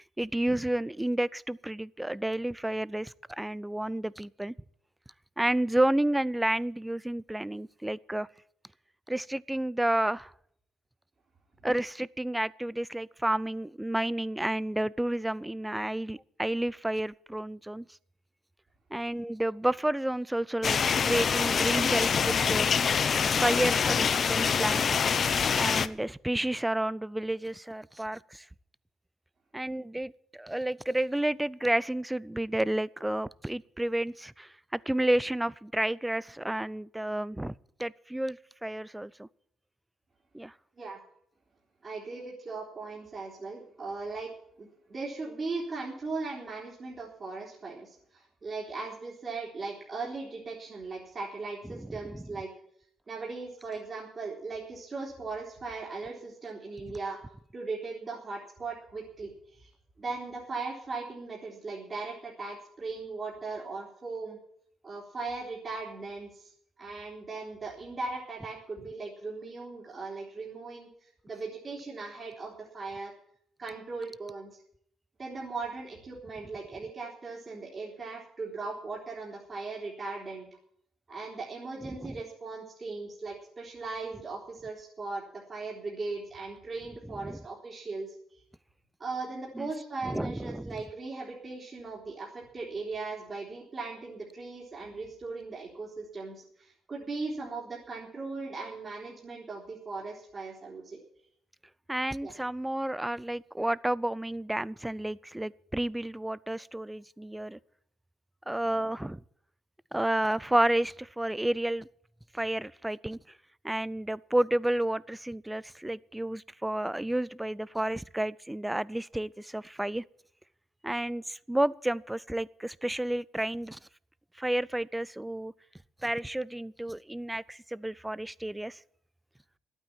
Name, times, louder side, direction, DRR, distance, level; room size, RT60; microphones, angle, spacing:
voice 1, 0.0-4.5 5.4-8.3 9.1-10.3 11.6-17.9 18.9-20.8 21.1-22.7 23.2-24.8 25.6-28.5 29.5-37.5 37.8-39.3 40.3-40.5 51.7-52.3 87.2-87.4 89.5-89.7 90.0-90.8 101.9-107.6 108.5-109.2 109.9-111.9 112.3-113.2 113.6-120.0 120.8-123.8 124.4-125.5 126.0-128.8, right 1 dB, 10° right, 21 dB, 0.5 m, -31 dB
Rain from indoors, 20.6-25.9, left 6 dB, 50° left, 0.7 m, -25 dB
voice 2, 41.8-44.3 44.6-52.5 53.1-57.2 57.5-59.7 60.0-64.4 64.8-73.1 73.6-74.6 75.2-80.5 81.1-85.2 85.5-88.4 89.0-101.0 102.2-102.3, right 3 dB, 40° right, -4 dB, 3.8 m, -38 dB
12.0 x 9.0 x 9.4 m, 0.68 s
cardioid pair, 90°, 0 cm